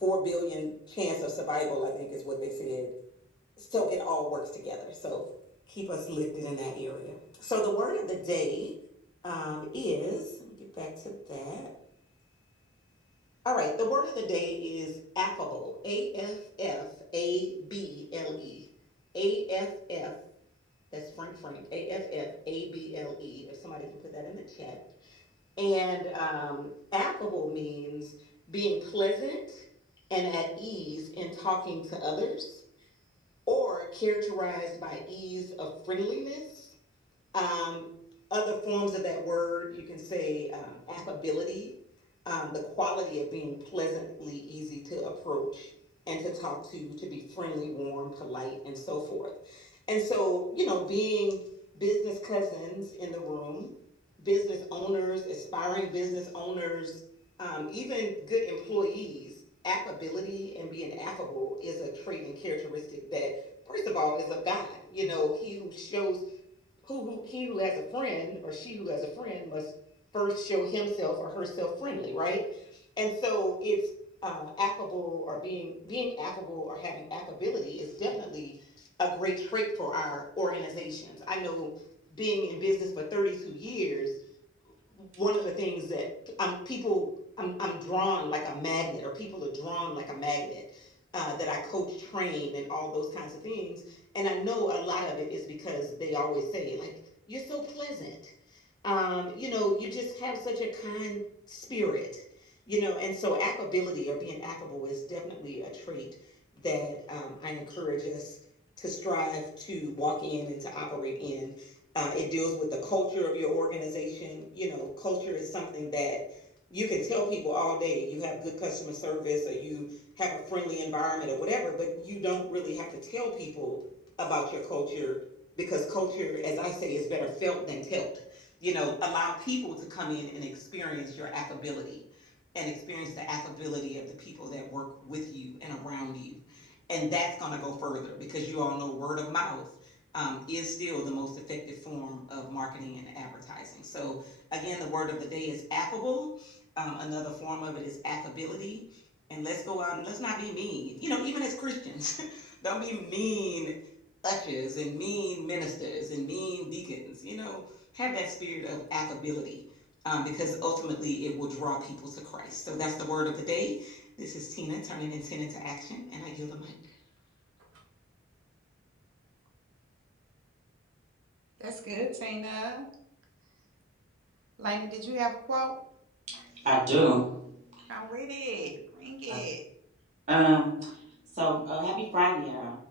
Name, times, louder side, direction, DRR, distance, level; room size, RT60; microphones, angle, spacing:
voice 1, 0.0-2.9 3.6-5.2 5.7-8.7 9.2-11.7 13.4-16.9 17.1-18.6 19.1-20.1 20.9-23.9 24.1-24.8 25.1-25.2 25.6-28.1 28.5-29.6 30.1-32.6 33.5-36.7 37.3-37.8 38.3-41.7 42.3-45.7 46.1-51.4 51.7-53.7 54.2-56.9 57.4-59.3 59.6-63.3 63.7-66.2 66.8-69.7 70.1-73.9 74.2-78.5 79.0-81.7 82.1-84.1 84.9-86.0 86.4-87.1 87.4-96.9 97.3-98.3 98.8-101.2 101.5-102.2 102.7-106.1 106.6-108.4 108.8-116.4 116.7-119.9 120.2-123.8 124.2-125.2 125.6-128.1 128.3-132.0 132.5-139.6 140.1-148.8 149.3-153.7 154.2-157.6 157.9-159.6 160.0-166.7, left 1 dB, 20° left, -1 dB, 0.4 m, -33 dB
voice 2, 171.6-172.9 174.6-175.8 177.9-179.6, right 2 dB, 90° right, 3 dB, 0.5 m, -34 dB
voice 3, 176.6-177.2 179.3-179.4 180.3-180.9 181.3-182.8, right 1 dB, 40° right, -3 dB, 0.6 m, -26 dB
2.8 x 2.2 x 2.5 m, 0.70 s
head